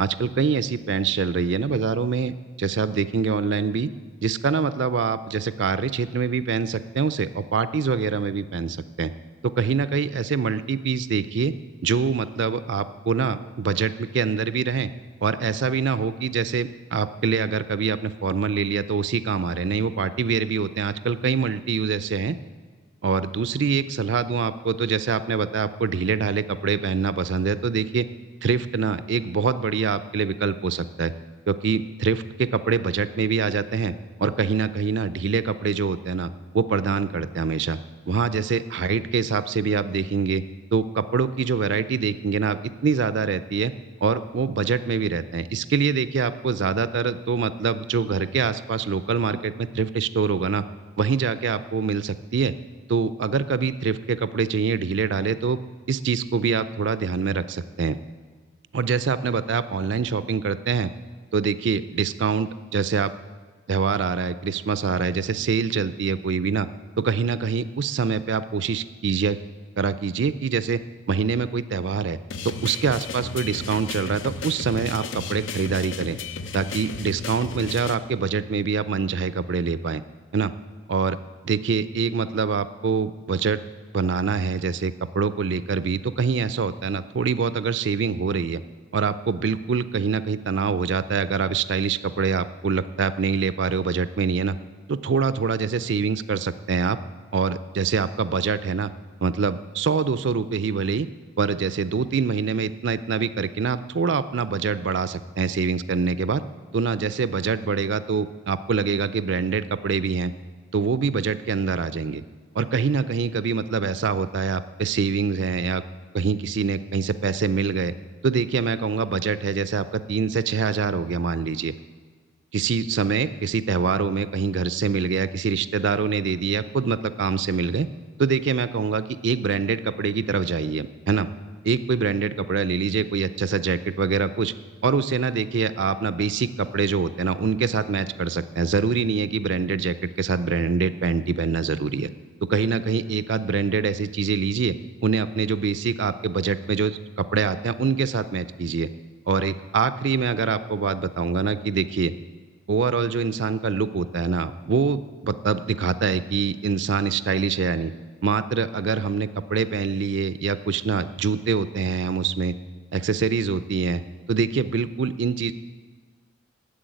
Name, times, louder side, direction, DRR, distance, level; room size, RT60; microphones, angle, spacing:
voice 1, 0.0-3.9 4.2-9.1 9.4-11.5 11.8-14.9 15.2-22.4 23.0-28.1 28.4-31.1 31.5-33.9 34.2-37.8 38.1-40.4 40.7-43.7 44.0-50.6 51.0-52.5 52.9-55.6 55.9-58.0 58.7-60.9 61.3-63.1 63.7-66.7 67.0-69.4 69.8-70.8 71.1-72.2 72.4-76.2 76.5-80.0 80.3-80.5 80.9-81.2 81.4-83.6 83.9-88.6 88.9-94.6 94.9-97.0 97.3-98.9 99.2-101.1 101.4-106.4 106.7-110.3 110.7-112.2 112.5-115.8 116.1-117.9 118.2-121.7 122.5-127.9 128.2-131.3 131.6-134.5 134.8-142.1 142.5-144.7 145.0-148.9 149.3-152.1 152.7-157.9 158.2-162.6 162.9-164.0 164.3-165.5, right 5 dB, 70° right, 15 dB, 0.4 m, -24 dB
sound 1, 72.3-77.9, left 4 dB, 80° left, 0.7 m, -34 dB
10.5 x 7.6 x 9.0 m, 1.5 s
head